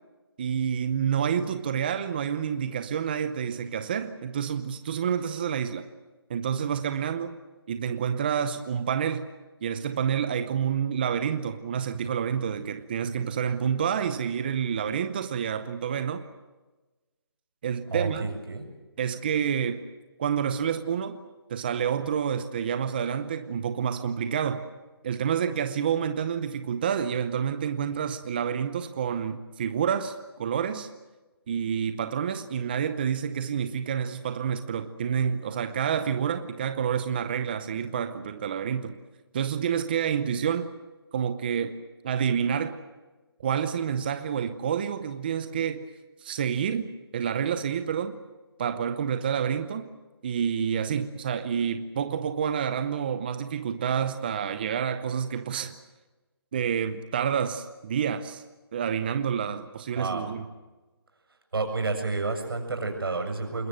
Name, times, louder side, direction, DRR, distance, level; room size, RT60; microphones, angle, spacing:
voice 1, 0.4-5.8 6.3-7.4 7.7-9.3 9.6-16.2 17.6-18.3 19.0-19.9 20.2-21.2 21.5-24.7 25.0-30.9 31.5-39.0 39.3-40.7 41.1-42.8 43.4-45.8 46.2-48.2 48.6-49.9 50.2-55.7 56.5-58.4 58.7-60.5, right 8 dB, 25° right, 11 dB, 0.8 m, -28 dB
voice 2, 17.9-18.6 60.0-60.3 61.5-63.7, right 3 dB, 65° right, 4 dB, 7.3 m, -30 dB
26.5 x 21.5 x 7.8 m, 1.2 s
hypercardioid pair, 165°, 13 cm